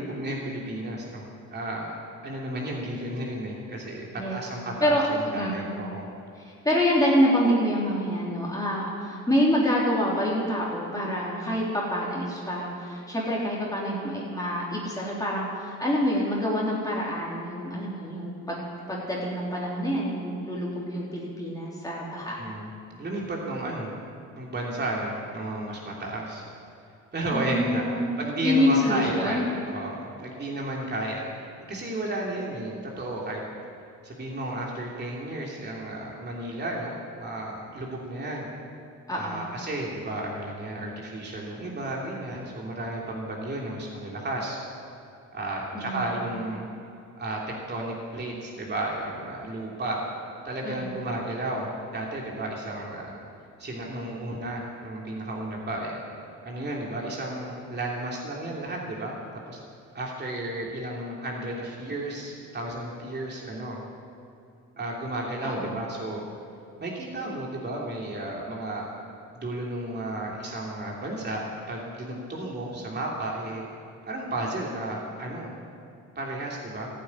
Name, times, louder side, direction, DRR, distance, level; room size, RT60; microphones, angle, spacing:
voice 1, 0.0-1.9 2.2-6.0 22.4-23.9 24.3-26.4 27.1-27.8 28.2-31.3 31.7-33.4 34.0-38.5 39.2-44.6 45.3-46.6 47.2-47.4 47.7-50.0 50.4-53.2 53.6-56.0 56.4-59.2 59.5-59.6 59.9-63.8 64.8-66.2 66.8-68.9 69.3-73.7 74.1-75.5 76.1-76.9, right 1 dB, 35° right, -3 dB, 2.9 m, -33 dB
voice 2, 5.3-5.7 6.4-22.4 27.3-28.1 28.4-29.4 39.1-39.5 45.7-46.1 50.6-50.9 65.4-65.7, equal, 10° left, -5 dB, 3.3 m, -26 dB
15.0 x 8.6 x 9.9 m, 2.5 s
cardioid pair, 90°, 30 cm